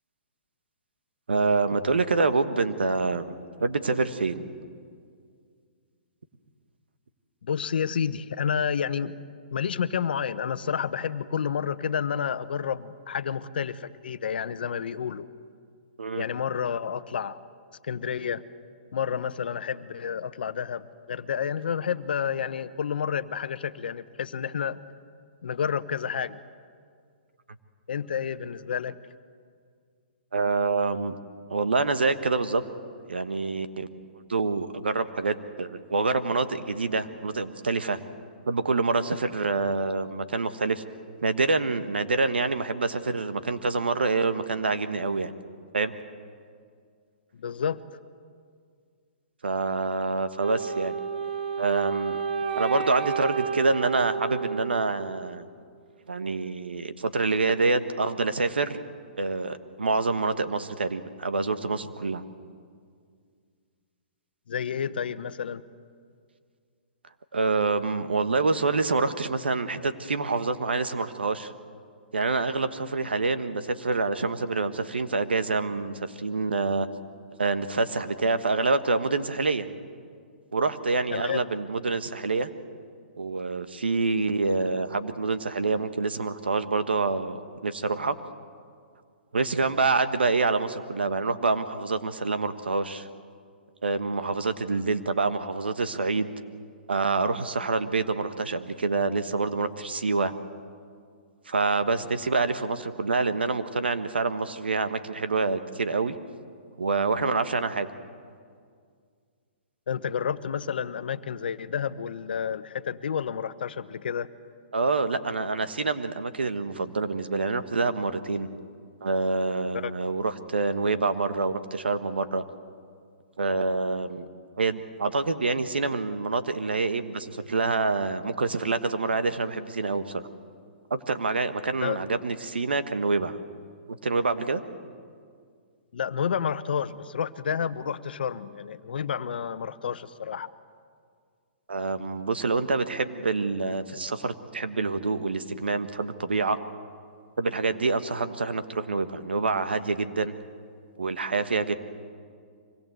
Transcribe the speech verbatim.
آه ما تقولي كده يا بوب، انت بتحب تسافر فين؟ بص يا سيدي، انا يعني ماليش مكان معين. انا الصراحه بحب كل مره كده ان انا اجرب حاجه مختلفه جديده، يعني زي ما بيقولوا. مم. يعني مره اطلع اسكندريه، مره مثلا احب اطلع دهب، غردقه. يعني فبحب يعني كل مره يبقى حاجه شكل، يعني بحيث ان احنا نجرب كذا حاجه. انت ايه بالنسبه لك؟ آه والله انا زيك كده بالظبط. يعني برضو اجرب حاجات واجرب مناطق جديده، مناطق مختلفه. بحب كل مره اسافر آه مكان مختلف. نادرا نادرا يعني ما احب اسافر مكان كذا مره ايه المكان ده عاجبني قوي يعني. فاهم؟ بالظبط. ف... فبس يعني. آم، انا برضو عندي تارجت كده ان انا حابب ان انا يعني الفترة اللي جاية ديت أفضل أسافر. آه، معظم مناطق مصر تقريبا أبقى زرت مصر كلها. زي ايه طيب مثلا؟ أم، والله بص، هو أنا لسه ما روحتش مثلا حتت في محافظات معينة لسه ما روحتهاش. يعني أنا أغلب سفري حاليا بسافر علشان مثلا بنبقى مسافرين في أجازة، مسافرين آه، آه، نتفسح بتاع، فأغلبها بتبقى مدن ساحلية. ورحت يعني تمام. أغلب المدن الساحلية. وفي آه، حبة مدن ساحلية ممكن لسه ما روحتهاش برضو، آه، نفسي أروحها. ونفسي كمان بقى أعدي بقى إيه على مصر كلها بقى، نروح بقى محافظات مثلا لا ما روحتهاش. آه، محافظات الدلتا بقى، محافظات الصعيد. آه، اروح الصحراء البيضاء ما رحتهاش قبل كده، لسه برضو ما رحتش سيوة. فبس نفسي بقى الف في مصر كلها، لان انا مقتنع ان فعلا مصر فيها اماكن حلوة كتير قوي. و... واحنا ما نعرفش عنها حاجة. انت جربت مثلا اماكن زي دهب والحتت دي ولا ما رحتهاش قبل كده؟ اه لا، انا انا سينا من الاماكن المفضلة بالنسبة لي. يعني انا رحت دهب مرتين. آه ورحت نويبع مرة، ورحت شرم مرة. آه هي اعتقد يعني سينا من المناطق اللي هي ايه بسافر لها، ممكن اسافر لها كذا مرة عادي، عشان انا بحب سينا قوي بصراحة. اكتر مع- مكان لا. عجبني في سينا كان نويبع. رحت نويبع قبل كده. لا، نويبع ما رحتهاش، بس رحت دهب ورحت شرم. يعني نويبع ما ما رحتهاش الصراحه. أم، بص، لو انت بتحب ال... في السفر بتحب الهدوء والاستجمام، بتحب الطبيعه، بتحب الحاجات دي، انصحك بصراحه انك تروح نويبع. نويبع هاديه جدا، والحياه فيها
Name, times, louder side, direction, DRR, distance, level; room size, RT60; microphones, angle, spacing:
voice 1, 1.3-4.4 16.0-16.2 30.3-31.2 31.5-32.6 33.1-33.9 34.3-38.0 38.4-40.8 41.2-45.3 45.7-45.9 49.4-50.9 51.6-52.2 52.5-55.4 56.1-58.8 59.2-62.2 67.3-71.5 72.1-76.9 77.4-79.7 80.5-82.5 83.2-88.1 89.3-93.1 93.8-96.3 96.9-100.3 101.5-106.1 106.8-107.9 114.7-118.5 119.0-122.4 123.4-124.3 124.6-130.2 130.9-133.4 134.0-134.6 141.7-146.6 147.4-150.3 151.0-151.7, right 3 dB, 85° right, 10 dB, 1.4 m, -26 dB
voice 2, 7.4-9.1 9.5-15.2 16.1-17.4 17.8-18.4 18.9-24.8 25.4-26.4 27.9-29.0 47.3-47.8 64.5-65.6 81.1-81.4 109.9-114.3 119.7-119.9 131.8-132.0 135.9-140.5, left 7 dB, 70° left, 13 dB, 1.0 m, -30 dB
Wind instrument woodwind instrument, 50.4-55.5, right 6 dB, 65° right, 1.5 m, -31 dB
24.5 x 20.0 x 8.0 m, 2.1 s
hypercardioid pair, 130°, 5 cm